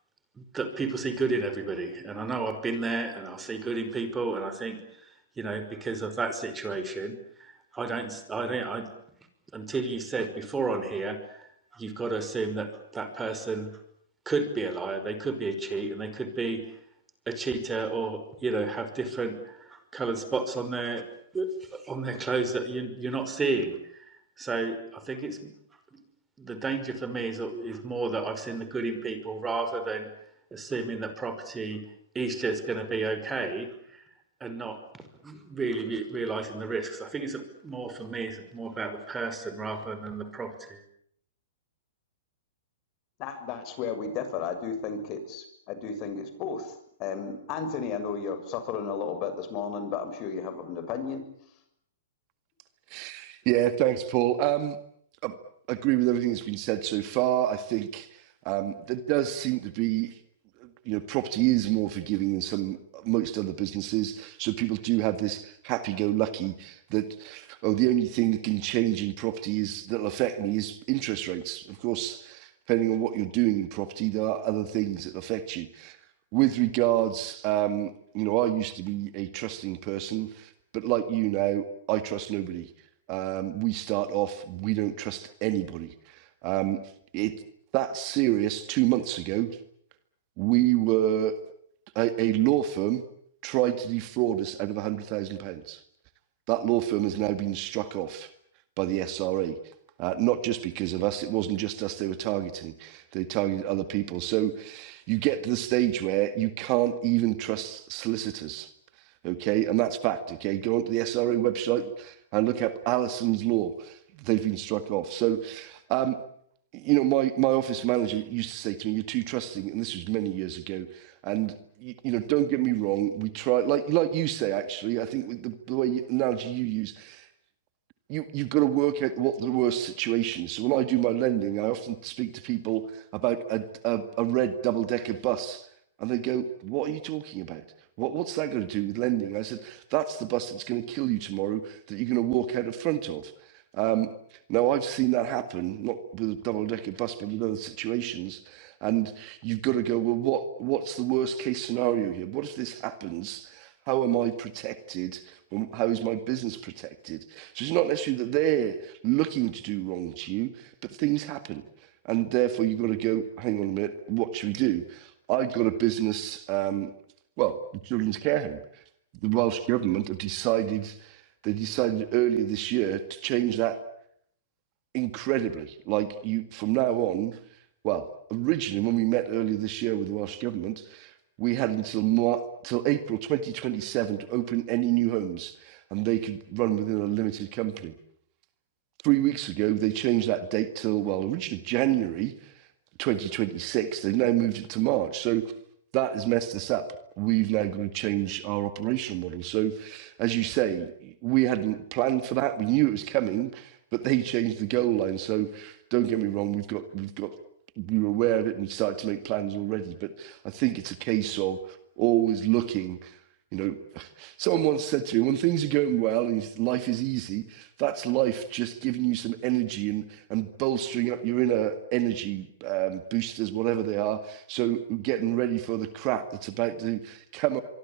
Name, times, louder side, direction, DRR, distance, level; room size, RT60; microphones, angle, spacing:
voice 1, 0.4-8.9 9.5-13.7 14.3-16.7 17.3-21.0 21.3-25.5 25.9-26.0 26.4-30.1 30.5-31.8 32.1-34.0 34.4-40.8, right 3 dB, 15° right, 9 dB, 5.4 m, -32 dB
voice 2, 43.2-51.2, left 6 dB, 40° left, 10 dB, 7.0 m, -33 dB
voice 3, 52.9-54.8 55.2-55.3 55.7-60.1 60.6-76.0 76.3-82.7 83.1-87.3 87.7-89.6 90.4-91.3 92.0-93.0 93.4-95.8 96.5-98.3 98.8-99.6 100.0-108.7 109.2-116.2 116.7-127.3 128.1-135.7 136.0-137.6 138.0-143.3 143.7-161.6 162.0-166.9 167.4-167.6 167.8-168.6 169.2-173.8 174.9-177.4 177.8-187.9 189.0-192.5 193.0-195.5 195.9-196.9 197.2-207.3 207.8-213.2 213.5-227.6, right 14 dB, 40° right, 11 dB, 2.0 m, -27 dB
25.0 x 24.5 x 8.7 m, 0.70 s
hypercardioid pair, 120°, 0 cm